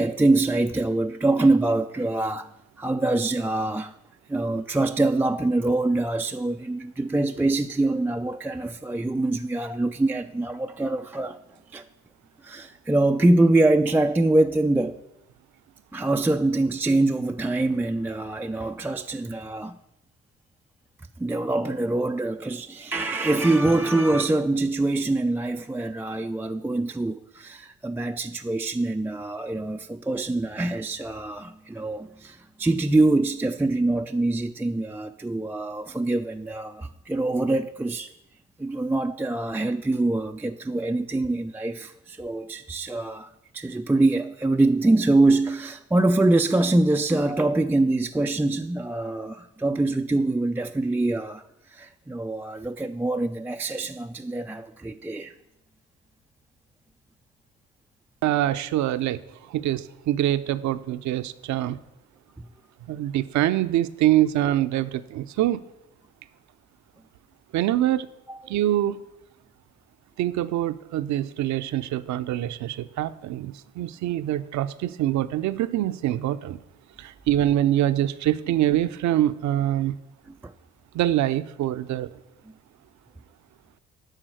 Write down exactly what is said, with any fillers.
things, right? Uh, we're talking about uh, how does uh, you know trust develop in a road. Uh, so it depends basically on uh, what kind of uh, humans we are looking at, and uh, what kind of uh, you know people we are interacting with, and uh, how certain things change over time, and uh, you know trust and uh, develop in a road. Because if you go through a certain situation in life where uh, you are going through a bad situation, and uh, you know if a person uh, has uh, you know cheated you, it's definitely not an easy thing uh, to uh, forgive and uh, get over it, because it will not uh, help you uh, get through anything in life. So it's it's, uh, it's, it's a pretty evident thing. So it was wonderful discussing this uh, topic and these questions uh, topics with you. We will definitely uh, you know uh, look at more in the next session. Until then, have a great day. Uh, sure, like it is great about to just um, define these things and everything. So, whenever you think about uh, this relationship and relationship happens, you see that trust is important, everything is important. Even when you are just drifting away from um, the life or the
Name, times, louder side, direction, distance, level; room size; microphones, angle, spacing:
voice 1, 0.0-2.5 2.8-3.9 4.3-11.4 11.7-11.9 12.4-15.0 15.9-19.8 21.2-38.1 38.6-55.3 62.4-62.5 68.3-68.4 80.4-80.5, right 2 dB, 5° right, 0.3 m, -24 dB
voice 2, 58.2-59.2 59.5-61.8 62.8-65.6 67.5-68.1 68.5-69.0 70.2-76.6 77.0-79.9 80.9-82.1, right 13 dB, 60° right, 0.6 m, -24 dB
11.5 x 3.9 x 7.7 m
hypercardioid pair, 50°, 33 cm